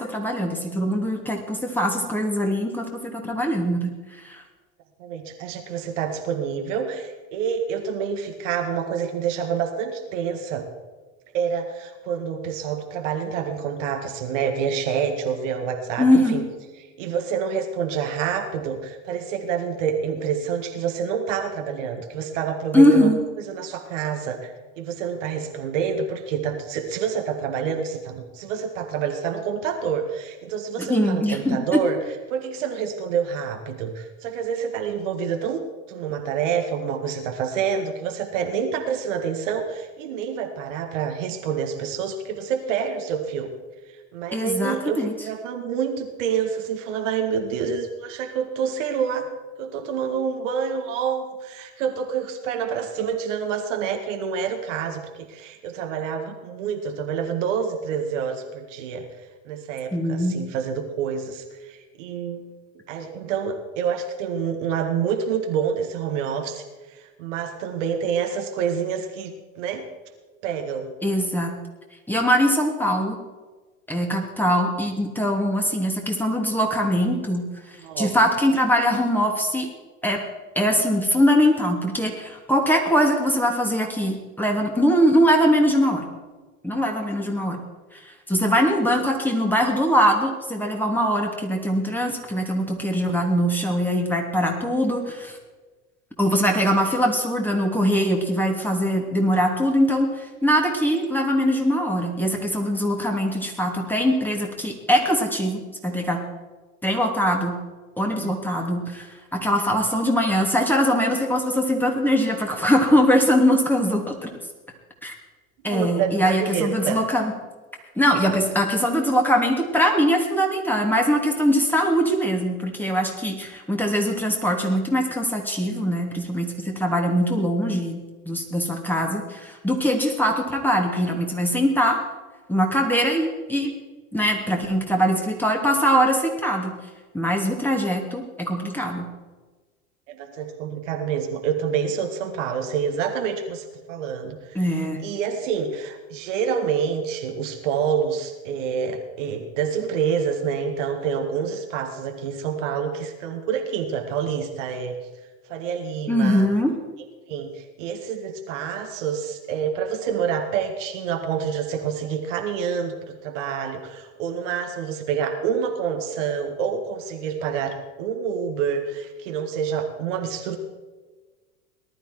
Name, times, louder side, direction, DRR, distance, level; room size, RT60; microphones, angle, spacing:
voice 1, 0.0-3.9 4.2-4.4 16.0-16.4 22.7-23.2 30.8-31.8 44.3-45.1 59.9-60.3 71.0-71.6 72.1-73.2 73.9-77.5 78.0-79.7 80.0-80.2 80.5-86.0 86.6-87.6 88.3-95.4 96.2-106.2 106.8-107.6 108.0-109.1 109.3-114.3 115.0-115.1 115.6-117.3 118.0-132.0 132.5-133.7 134.1-136.7 137.1-139.1 144.5-145.0 156.1-156.7, equal, 5° left, 2 dB, 3.0 m, -22 dB
voice 2, 5.0-10.7 11.3-16.4 17.0-23.1 23.5-32.0 32.3-35.6 35.9-43.5 44.1-49.3 49.6-59.1 59.4-62.5 62.9-69.9 70.4-70.9 77.8-78.1 108.2-108.3 115.7-117.0 140.1-144.6 145.0-155.0 155.5-156.5 157.3-170.6, right 7 dB, 65° right, 4 dB, 2.0 m, -27 dB
19.0 x 12.5 x 4.6 m, 1.3 s
figure-of-eight pair, 75°, 40 cm